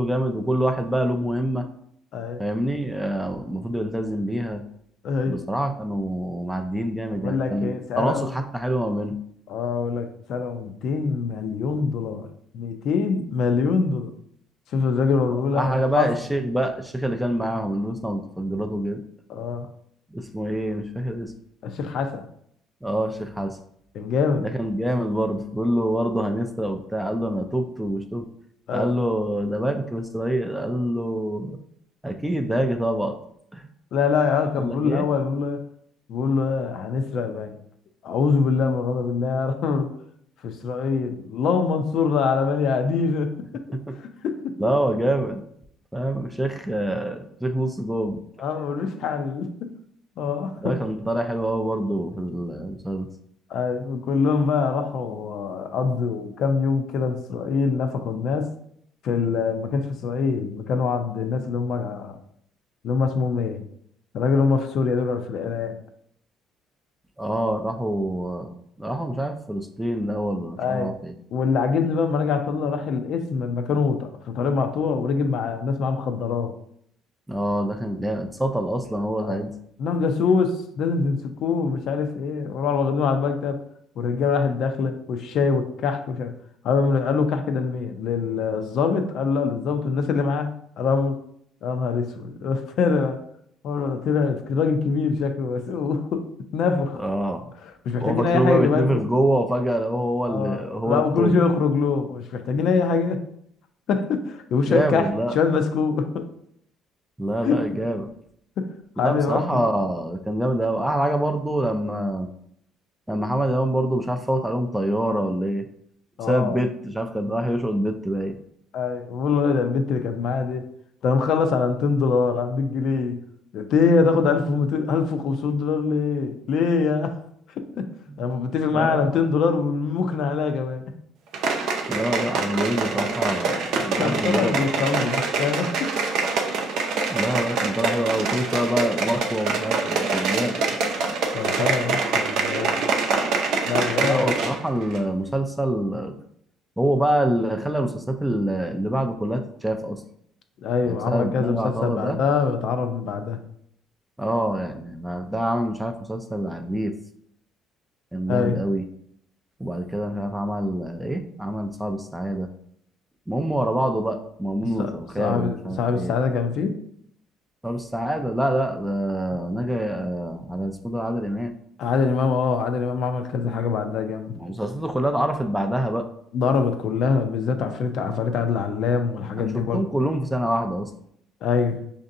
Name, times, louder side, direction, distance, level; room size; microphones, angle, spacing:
voice 1, 0.0-1.7 2.4-4.6 5.3-9.2 15.6-19.0 20.1-21.3 22.8-23.6 24.4-28.3 28.7-31.6 32.0-33.2 33.5-33.6 34.6-35.1 44.6-45.4 45.9-48.2 50.6-53.1 67.2-68.5 68.8-71.1 77.3-79.5 97.0-97.4 98.0-101.4 104.7-105.3 107.2-108.0 109.0-112.3 113.1-115.7 116.3-118.3 128.1-128.2 128.7-129.0 131.9-134.6 137.1-140.6 144.0-146.1 146.8-150.0 150.8-152.2 154.2-156.9 158.1-158.8 159.6-162.5 163.3-166.1 167.6-171.5 174.4-176.1 179.4-179.5 179.7-180.9, right 1 dB, 5° right, 0.3 m, -25 dB
voice 2, 5.0-5.4 7.2-8.3 9.5-12.3 12.5-14.1 14.7-16.2 19.3-19.7 21.6-22.3 23.9-24.5 28.7-28.9 33.9-35.6 36.1-37.6 38.0-39.9 40.4-43.4 43.7-44.7 48.4-49.7 50.2-50.8 53.5-58.5 59.0-62.2 62.8-63.6 64.1-65.8 70.6-70.9 71.3-76.6 79.2-79.4 79.8-83.6 84.0-86.3 86.6-91.2 91.6-93.2 93.6-96.3 96.5-97.0 97.6-99.0 100.2-103.2 103.9-106.3 107.4-107.6 108.6-108.7 109.0-109.6 116.2-116.6 118.7-120.7 121.0-123.2 123.5-127.2 127.6-127.9 128.2-130.8 134.0-136.0 140.7-140.8 141.3-142.8 143.6-144.4 150.6-153.4 158.3-158.6 164.8-166.8 171.8-174.4 176.3-179.8 181.4-181.8, left 5 dB, 60° left, 0.4 m, -24 dB
sound 1, 131.3-144.6 144.9-145.0, right 4 dB, 70° right, 0.5 m, -25 dB
5.0 x 2.6 x 2.6 m
cardioid pair, 130°, 0 cm